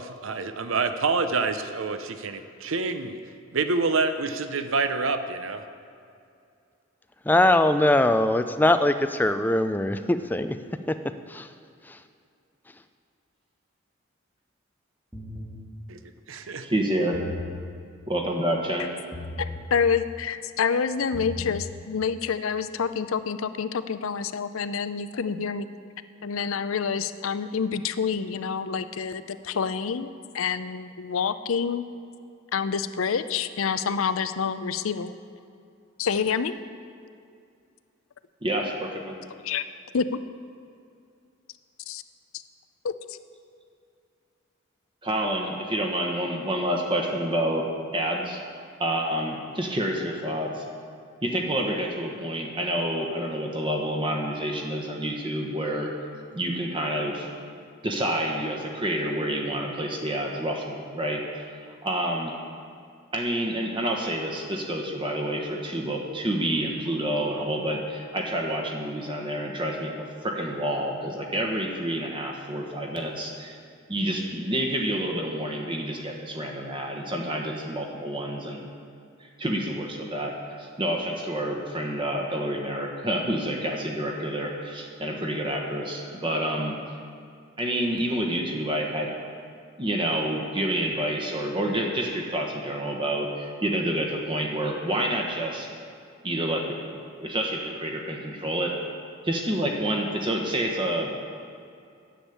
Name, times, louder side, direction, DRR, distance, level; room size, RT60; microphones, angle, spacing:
voice 1, 0.0-3.2 3.5-5.6 15.9-16.0 16.3-16.7, right 4 dB, 70° right, 9 dB, 0.7 m, -27 dB
voice 2, 7.3-10.6 11.3-11.5, left 1 dB, 10° left, 9 dB, 0.3 m, -21 dB
sound 1, 15.1-15.6 17.0-17.7 19.1-19.7 21.0-21.7, left 3 dB, 10° right, 1.4 m, -36 dB
voice 3, 16.6-17.2 18.1-18.9 38.4-39.1 45.0-47.7 47.9-48.4 48.8-50.6 51.2-55.9 56.3-57.3 57.8-61.2 61.5-62.3 63.1-73.6 73.9-78.6 79.2-86.8 87.6-89.1 89.8-95.7 96.2-98.7 99.2-101.2, right 1 dB, 25° right, 0 dB, 1.2 m, -28 dB
voice 4, 19.4-25.7 26.2-31.8 32.5-35.1 36.0-36.5 39.4-39.6 39.9-40.2 41.9-42.0 42.8-43.2, left 6 dB, 75° left, 12 dB, 0.5 m, -27 dB
10.0 x 7.3 x 8.6 m, 2.4 s
head